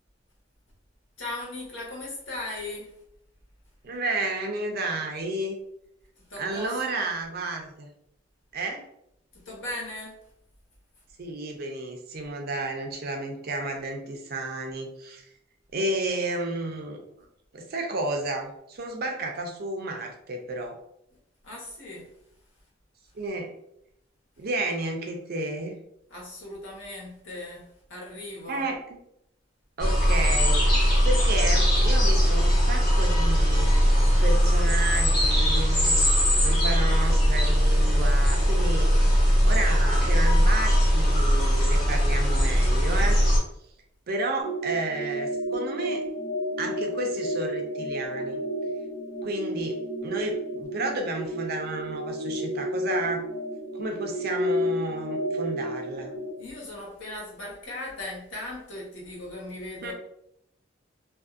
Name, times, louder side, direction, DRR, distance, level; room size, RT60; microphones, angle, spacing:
voice 1, 1.2-2.9 6.3-7.1 9.3-10.1 21.4-22.0 26.1-27.6 27.9-28.6 56.4-59.9, left 2 dB, 85° left, -4 dB, 1.2 m, -38 dB
voice 2, 3.8-5.6 6.4-7.9 8.5-8.8 11.2-15.2 15.7-17.1 17.5-20.8 23.1-23.5 24.4-25.8 28.5-29.0 29.8-33.7 34.2-36.0 36.4-38.9 39.4-43.2 44.1-46.0 46.6-48.4 49.2-53.3 53.7-56.1 59.8-59.9, right 2 dB, 55° right, 3 dB, 0.5 m, -32 dB
sound 1, 29.8-43.4, equal, 40° left, 1.1 m, -20 dB
sound 2, 44.4-56.3, equal, 90° right, 0.8 m, -31 dB
2.6 x 2.6 x 2.4 m, 0.76 s
head